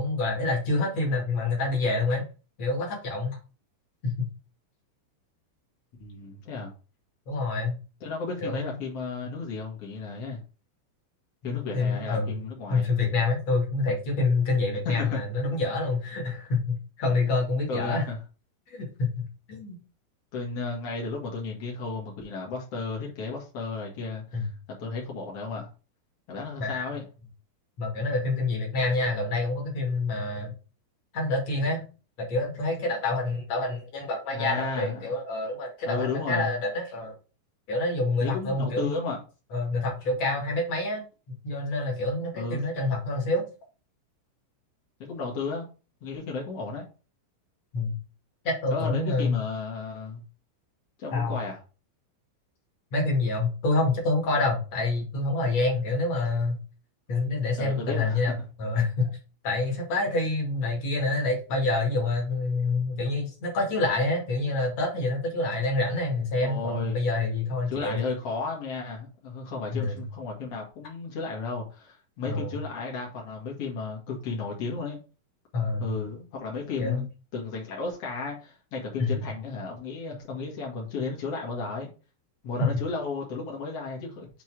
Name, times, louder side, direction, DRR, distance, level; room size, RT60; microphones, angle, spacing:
voice 1, 0.0-2.3 2.6-3.4 4.0-4.3 7.3-7.8 8.4-8.8 11.4-12.3 12.7-18.1 18.7-19.8 24.3-24.5 26.6-26.8 27.8-30.5 31.1-31.8 32.2-37.1 37.7-38.9 39.5-41.0 41.4-43.4 47.7-48.0 48.4-49.4 51.1-51.4 52.9-56.6 57.1-59.1 59.4-68.0 69.7-70.0 72.3-72.5 75.5-75.9 76.8-77.0 79.0-79.1 82.6-82.7, left 3 dB, 50° left, -1 dB, 2.1 m, -27 dB
voice 2, 6.0-6.7 8.0-10.4 11.4-12.8 14.8-15.2 17.7-18.2 20.3-24.5 24.8-25.7 26.3-27.1 34.3-35.1 35.8-36.5 38.2-39.2 42.3-42.6 45.0-45.7 46.0-46.8 48.7-50.2 51.0-51.6 57.6-58.2 66.4-67.0 67.7-75.0 75.8-77.1 77.3-81.9 82.4-84.3, left 4 dB, 90° left, -1 dB, 1.3 m, -33 dB
8.2 x 3.3 x 4.7 m, 0.34 s
omnidirectional pair, 5.8 m